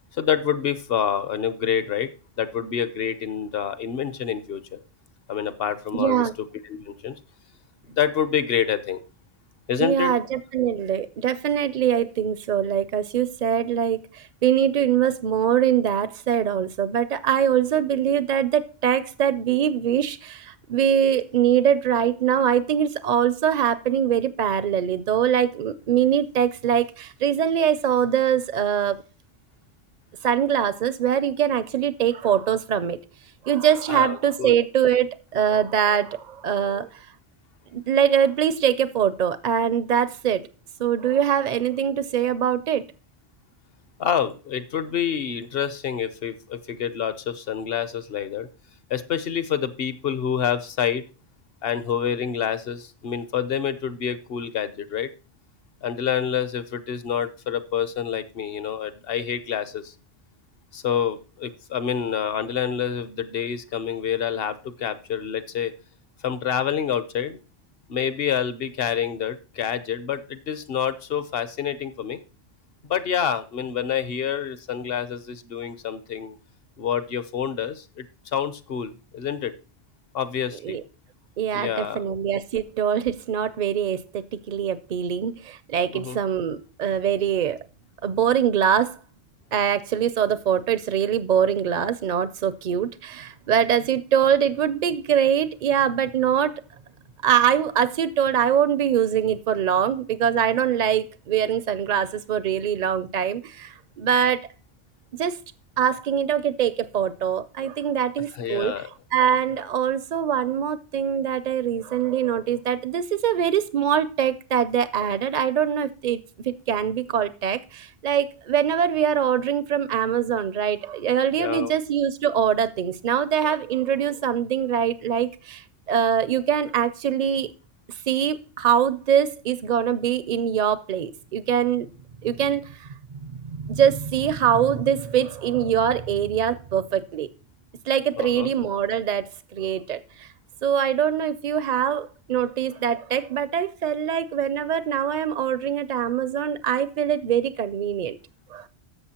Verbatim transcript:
So that would be uh, you know great, right? That would be a great in the invention in future. I mean, apart from all the Yeah, stupid inventions, that would be great, I think, isn't it? yeah, definitely. Definitely, I think so. Like, as you said, like, we need to invest more in that side also. But I also believe that the tax that we wish we needed right now, I think it's also happening very parallelly. Though, like, m- mini tax, like, recently I saw this. Uh, sunglasses where you can actually take photos from it. You just Ah, have to cool. say to it uh, that uh, let, uh, please take a photo, and that's it. So do you have anything to say about it? Oh, it would be interesting if, if if you get lots of sunglasses like that, especially for the people who have sight and who are wearing glasses. I mean, for them it would be a cool gadget, right? Until and unless if it is not for a person like me, you know, I, I hate glasses. So if I mean, uh, until and unless if the day is coming where I'll have to capture, let's say, if I'm traveling outside, maybe I'll be carrying that gadget, but it is not so fascinating for me. But yeah, I mean, when I hear sunglasses is doing something what your phone does, it sounds cool, isn't it? Obviously. Ye- Yeah, Yeah. definitely. As you told, it's not very aesthetically appealing. Like it's Mm-hmm. some uh, very uh, boring glass. I actually saw the photo. It's really boring glass, not so cute. But as you told, it would be great. Yeah, but not. I, as you told, I won't be using it for long because I don't like wearing sunglasses for really long time. But just asking it, okay, take a photo, I think that is cool. Yeah. And also one more thing that I recently noticed, that this is a very small tech that they added. I don't know if it, if it can be called tech. Like whenever we are ordering from Amazon, right, earlier we Yeah. just used to order things. Now they have introduced something, right, like uh, you can actually see how this is gonna be in your place. You can you can just see how this fits in your area perfectly. It's like a three D Uh-huh. model that's created. So I don't know if you have noticed that tech, but I felt like whenever now I am ordering at Amazon, I feel it very convenient.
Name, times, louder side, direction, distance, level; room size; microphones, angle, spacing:
voice 1, 0.1-2.1 2.4-4.8 5.3-6.3 6.6-7.2 7.9-9.0 9.7-10.2 33.9-34.6 44.0-48.5 48.9-51.0 51.6-55.1 55.8-59.9 60.7-65.7 66.2-67.4 67.9-72.2 72.8-76.4 76.8-78.0 78.3-79.5 80.1-80.8 81.5-82.1 85.9-86.2 108.3-108.9 121.4-121.7 138.2-138.5, left 8 dB, 60° left, 1.1 m, -27 dB
voice 2, 5.9-6.3 9.8-29.0 30.2-33.0 33.4-37.1 37.7-40.4 40.8-42.8 80.6-80.8 81.4-87.6 88.0-89.0 89.5-96.6 97.2-104.5 105.2-105.4 105.8-108.7 109.1-127.5 127.9-131.9 132.2-137.3 137.9-140.3 140.6-148.2 148.5-148.7, right 9 dB, 55° right, 0.5 m, -23 dB
13.5 x 7.9 x 2.9 m
omnidirectional pair, 1.1 m